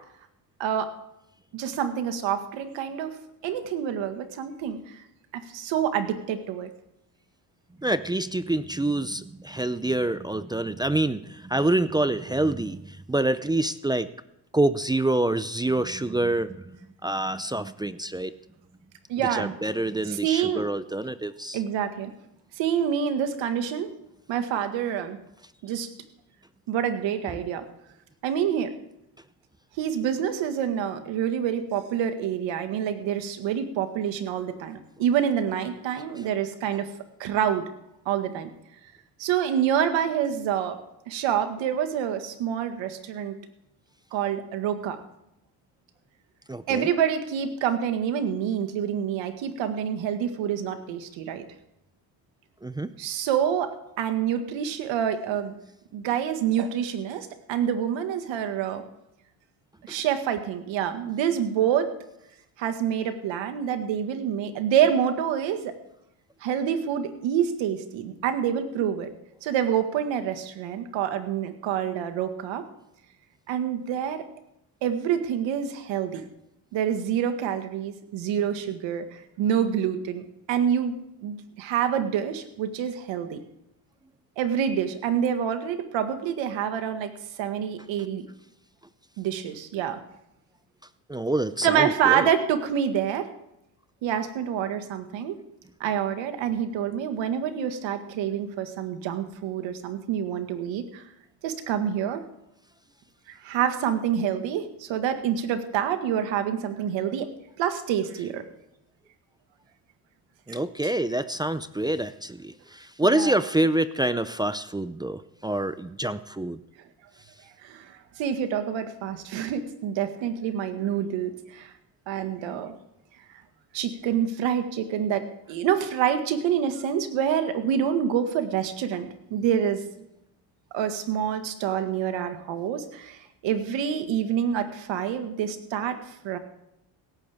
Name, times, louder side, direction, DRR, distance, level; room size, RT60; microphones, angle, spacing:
voice 1, 0.6-0.9 1.5-3.2 3.4-5.0 5.3-6.7 19.1-19.6 20.0-20.7 21.5-22.1 22.6-23.9 24.3-25.2 25.6-25.9 26.7-27.6 28.2-28.7 29.8-36.9 37.2-37.7 38.1-38.5 39.2-40.8 41.1-43.4 44.1-45.0 46.7-51.5 53.0-55.5 55.9-58.8 59.8-61.9 62.6-65.7 66.4-69.1 69.4-72.6 73.5-74.2 74.8-76.2 76.7-81.0 81.2-83.4 84.4-87.1 87.4-88.3 89.2-90.0 91.6-93.3 94.0-95.4 95.8-101.0 101.4-102.2 103.3-107.3 107.6-108.4 110.5-110.6 113.0-113.3 117.6-121.7 122.1-122.7 123.7-130.1 130.7-136.4, right 9 dB, 70° right, 8 dB, 1.9 m, -27 dB
voice 2, 7.8-14.1 14.5-16.6 17.0-18.3 19.2-21.6 46.5-46.9 52.6-52.9 59.9-60.0 91.1-92.3 110.5-116.6, right 1 dB, 10° right, 13 dB, 0.5 m, -26 dB
17.0 x 15.0 x 3.6 m, 0.82 s
supercardioid pair, 90°, 46 cm